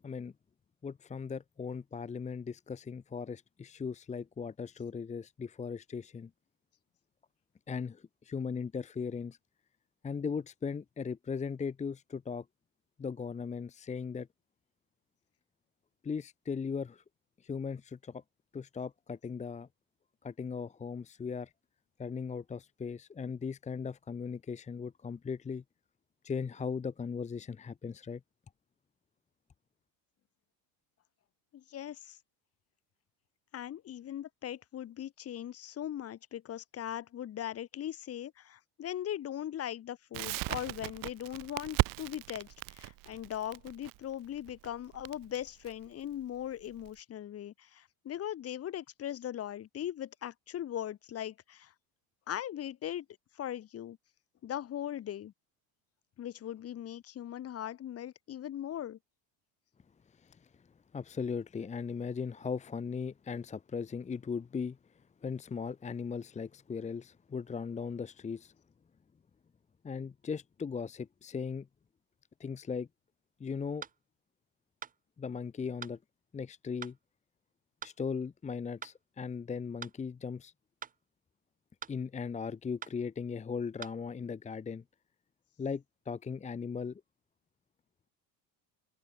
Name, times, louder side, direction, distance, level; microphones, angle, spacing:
voice 1, 0.8-6.3 7.7-9.4 10.0-12.4 13.0-14.3 16.0-17.0 17.4-18.2 18.5-19.7 20.2-21.5 22.0-25.6 26.2-28.2 60.2-60.5 60.9-64.8 65.2-68.5 69.8-71.7 72.4-72.9 73.4-73.8 75.2-76.0 76.3-77.0 77.8-80.5 81.9-84.8 85.6-87.0, left 5 dB, 15° left, 1.0 m, -38 dB
voice 2, 31.5-32.2 33.5-51.7 52.3-53.1 53.3-54.0 54.4-55.3 56.2-59.0, left 11 dB, 35° left, 1.8 m, -39 dB
Crackle, 40.1-46.9, right 22 dB, 55° right, 0.7 m, -37 dB
sound 1, 73.8-74.0 74.8-75.0 75.8-76.0 76.8-77.0 77.8-78.0 78.8-79.0 79.8-80.0 80.8-81.0 81.8-82.0 82.8-83.0 83.8-84.0, right 7 dB, 20° right, 1.0 m, -44 dB
cardioid pair, 140°, 41 cm